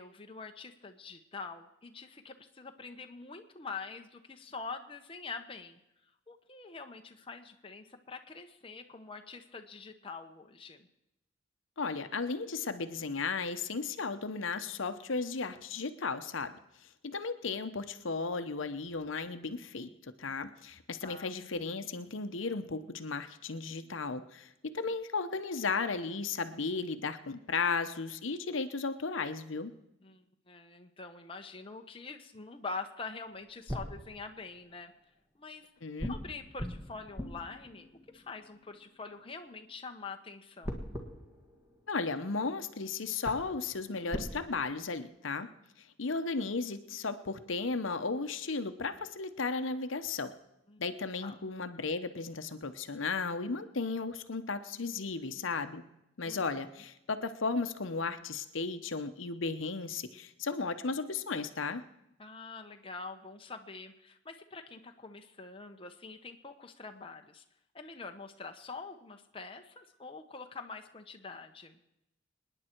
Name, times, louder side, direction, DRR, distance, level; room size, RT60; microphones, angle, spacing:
voice 1, 0.0-5.8 6.3-10.9 21.0-21.3 30.0-34.9 35.3-35.7 36.1-40.8 50.7-50.8 51.2-51.4 56.2-56.4 62.2-67.4 67.7-71.8, left 4 dB, 25° left, 5 dB, 0.8 m, -45 dB
voice 2, 11.8-16.5 17.0-19.9 20.2-29.7 35.8-36.1 41.9-45.5 46.0-50.3 50.8-55.8 56.2-61.8, left 4 dB, 80° left, 9 dB, 0.9 m, -35 dB
sound 1, 33.2-34.8 36.0-39.3 40.6-42.5 42.9-43.0 43.2-44.3, equal, 10° right, 1.8 m, -42 dB
26.0 x 9.9 x 4.5 m, 0.87 s
head